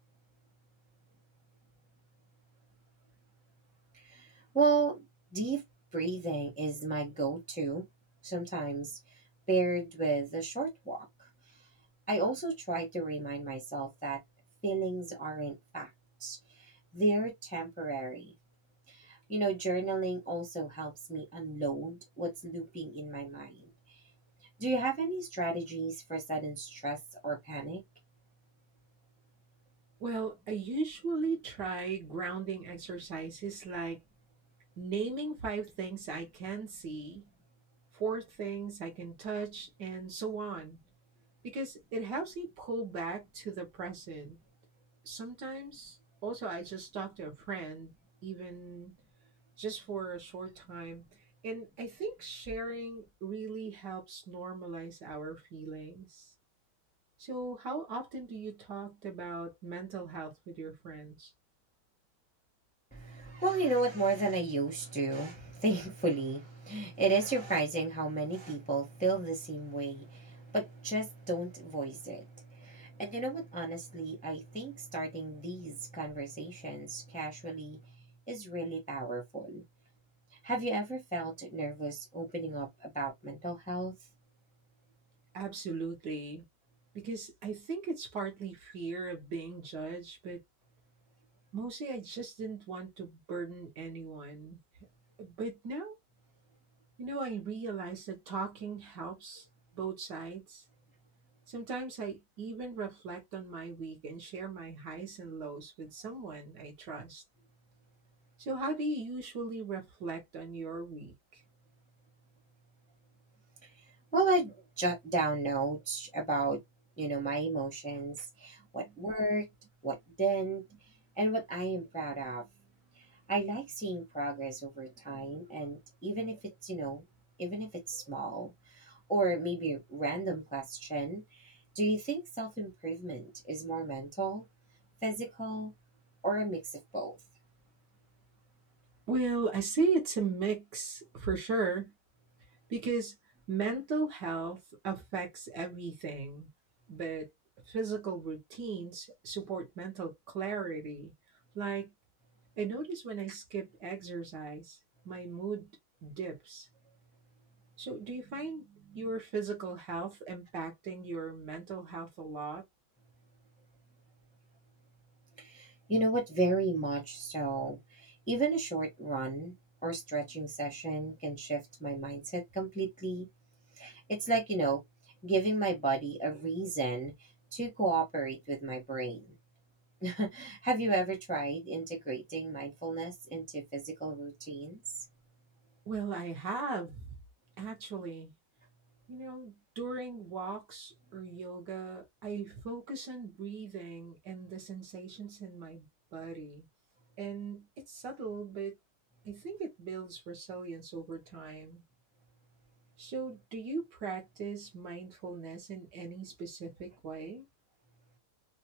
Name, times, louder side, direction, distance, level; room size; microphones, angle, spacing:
voice 1, 3.9-5.0 5.3-5.6 5.9-7.8 8.2-11.7 12.1-14.2 14.6-15.9 16.2-18.3 18.9-24.0 24.6-27.8 62.9-77.8 78.3-79.6 80.3-83.9 113.6-113.8 114.1-116.6 117.0-119.5 119.8-120.6 121.2-122.4 123.0-127.0 127.4-134.4 135.0-135.7 136.2-137.1 165.4-169.5 169.8-173.3 173.8-174.8 175.2-179.3 180.0-184.8, right 3 dB, 10° left, 0.4 m, -33 dB
voice 2, 30.0-34.0 34.8-37.3 37.9-40.8 41.4-44.4 45.0-46.0 46.2-47.9 48.2-48.9 49.6-51.0 51.4-56.3 57.2-61.3 85.3-86.4 86.9-90.4 91.5-94.6 95.2-96.0 97.0-99.5 99.7-100.6 101.5-107.2 108.4-111.4 118.8-118.9 122.1-122.5 139.1-142.0 142.7-143.2 143.5-144.6 144.8-146.5 146.9-147.3 147.7-151.1 151.5-151.9 152.6-154.8 155.0-155.8 156.0-156.7 157.8-162.6 185.9-187.2 187.6-188.3 189.1-195.9 196.1-196.6 197.2-198.8 199.2-201.8 203.0-207.4, right 4 dB, 60° right, 1.6 m, -38 dB
3.8 x 2.3 x 2.8 m
omnidirectional pair, 2.3 m